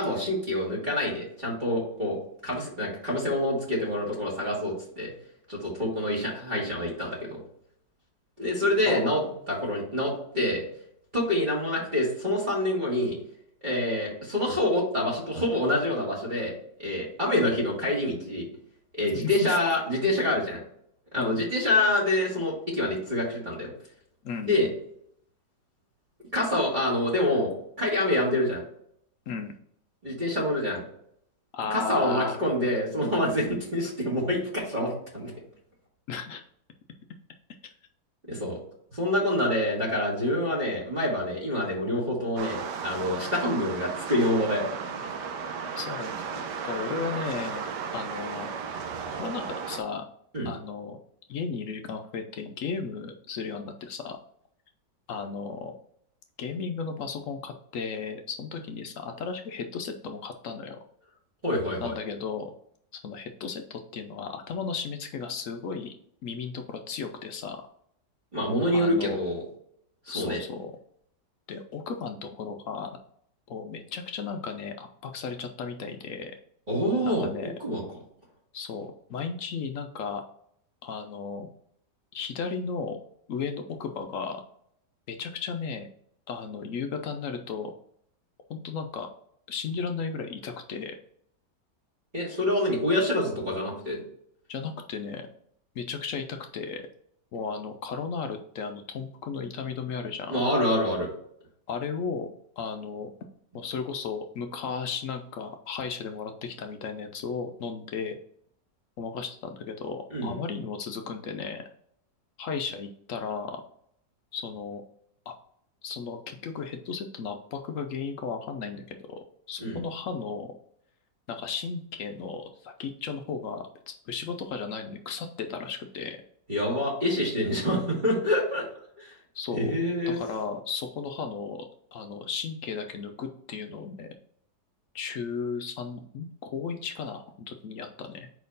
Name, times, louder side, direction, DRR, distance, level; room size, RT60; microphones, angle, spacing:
voice 1, 0.0-2.2 2.4-5.1 5.5-7.4 8.4-9.2 9.5-10.6 11.1-13.2 13.6-16.5 16.8-18.5 18.9-20.6 21.1-23.7 24.4-24.7 26.3-27.5 27.8-28.6 30.0-30.8 31.7-35.3 38.3-38.6 38.9-44.6 50.3-50.5 61.4-61.9 68.3-69.4 70.1-70.4 76.7-77.8 92.1-94.0 100.3-101.1 110.1-110.4 119.6-119.8 126.5-128.6 129.0-129.1 129.5-130.2, left 1 dB, 25° right, -7 dB, 1.9 m, -26 dB
voice 2, 8.9-9.4 19.1-19.6 21.2-21.5 24.2-24.6 29.3-29.5 31.5-32.4 36.1-36.4 45.7-47.7 47.9-48.5 49.1-50.0 50.4-51.0 51.3-54.2 55.1-55.8 56.4-60.8 61.8-62.5 63.0-65.9 66.2-67.6 68.7-69.2 70.1-70.7 71.5-72.9 73.5-76.3 77.1-77.5 78.5-80.2 80.8-81.5 82.1-83.0 83.3-84.4 85.1-85.9 86.3-87.7 88.5-89.1 89.5-90.9 94.5-95.2 95.8-96.8 97.3-100.4 101.7-102.3 102.6-103.1 103.5-108.1 109.0-111.6 112.4-113.6 114.3-114.8 115.3-115.4 115.8-118.8 119.5-120.5 121.3-126.2 129.3-129.8 130.1-131.7 131.9-134.1 134.9-138.3, left 5 dB, 70° left, 5 dB, 0.7 m, -35 dB
sound 1, 42.4-49.8, right 6 dB, 80° right, 1.3 m, -35 dB
4.6 x 4.2 x 5.3 m, 0.67 s
omnidirectional pair, 1.9 m